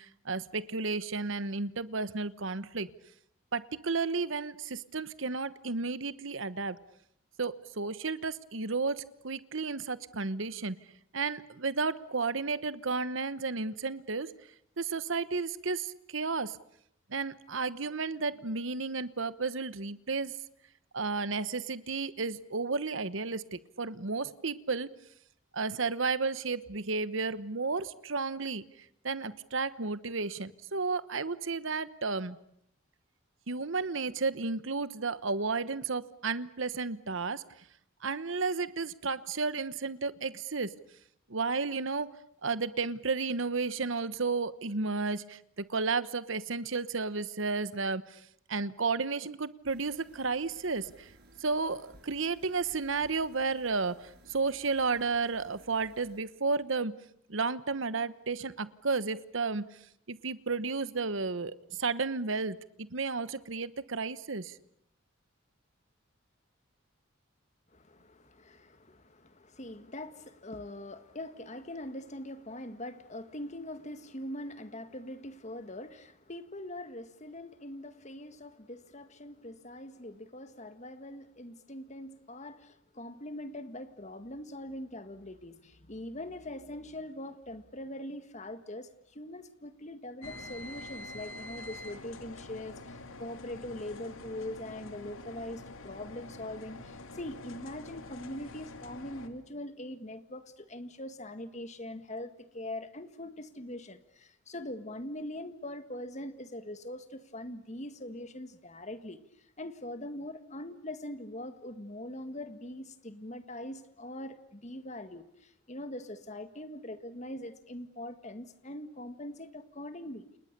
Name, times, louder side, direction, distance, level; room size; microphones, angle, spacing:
voice 1, 0.0-2.9 3.5-6.8 7.4-10.8 11.1-14.3 14.8-16.6 17.1-20.4 20.9-24.9 25.5-28.6 29.0-32.4 33.5-37.4 38.0-40.7 41.3-42.1 42.4-48.2 48.5-51.1 51.4-57.0 57.3-59.8 60.1-64.6, right 4 dB, 70° right, 1.1 m, -32 dB
sound 1, 49.7-56.2, right 1 dB, 50° right, 6.6 m, -59 dB
voice 2, 67.7-109.2 109.6-120.2, left 1 dB, 35° left, 1.8 m, -42 dB
sound 2, 90.2-99.3, left 2 dB, 80° left, 2.4 m, -46 dB
29.5 x 28.5 x 6.8 m
head